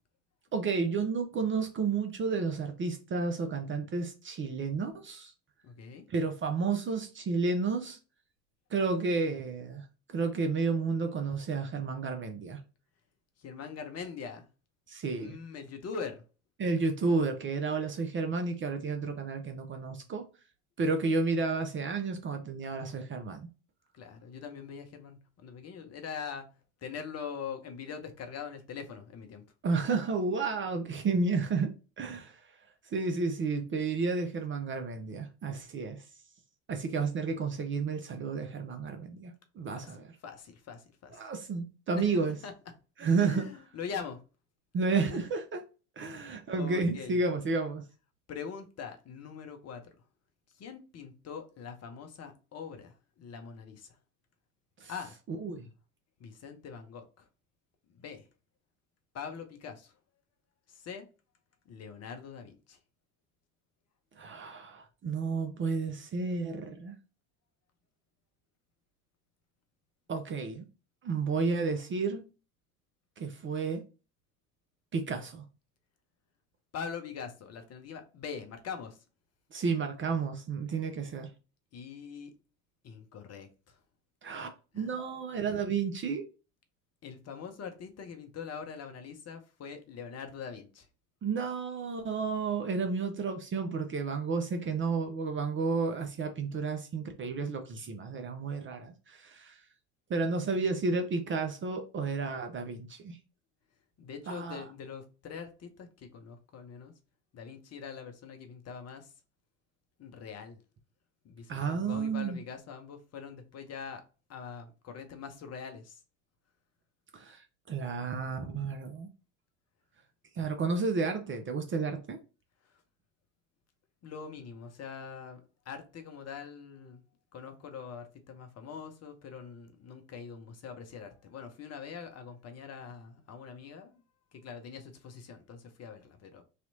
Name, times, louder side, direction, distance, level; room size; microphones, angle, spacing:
voice 1, 0.5-5.3 6.1-8.0 8.7-12.6 14.9-15.3 16.6-20.3 20.8-23.5 29.6-32.4 32.9-36.0 36.7-40.0 41.2-42.4 43.0-43.5 44.7-45.6 46.0-47.8 54.8-54.9 55.4-55.7 64.2-66.9 70.1-70.6 71.0-72.3 73.2-73.8 74.9-75.4 79.5-81.3 84.2-84.5 84.7-86.2 91.2-99.6 100.1-103.2 104.3-104.6 111.5-112.4 117.1-119.1 120.4-122.2, right 4 dB, 25° right, 0.6 m, -31 dB
voice 2, 5.6-6.1 13.4-14.5 15.2-16.2 23.9-26.5 26.8-29.4 32.9-33.1 39.8-40.0 40.2-41.3 41.9-42.7 43.2-44.2 45.1-45.3 46.0-47.2 48.3-49.8 50.6-53.9 54.9-55.2 56.2-57.3 57.9-58.2 59.1-59.9 60.7-61.1 61.7-62.8 76.7-79.0 81.7-82.3 82.8-83.8 84.7-85.0 87.0-90.9 104.0-106.9 107.3-109.1 110.0-110.6 111.2-114.0 114.3-116.0 124.0-125.4 125.7-127.0 127.3-134.0 134.3-136.4, left 6 dB, 35° left, 0.8 m, -43 dB
3.2 x 2.8 x 2.7 m
hypercardioid pair, 75°, 46 cm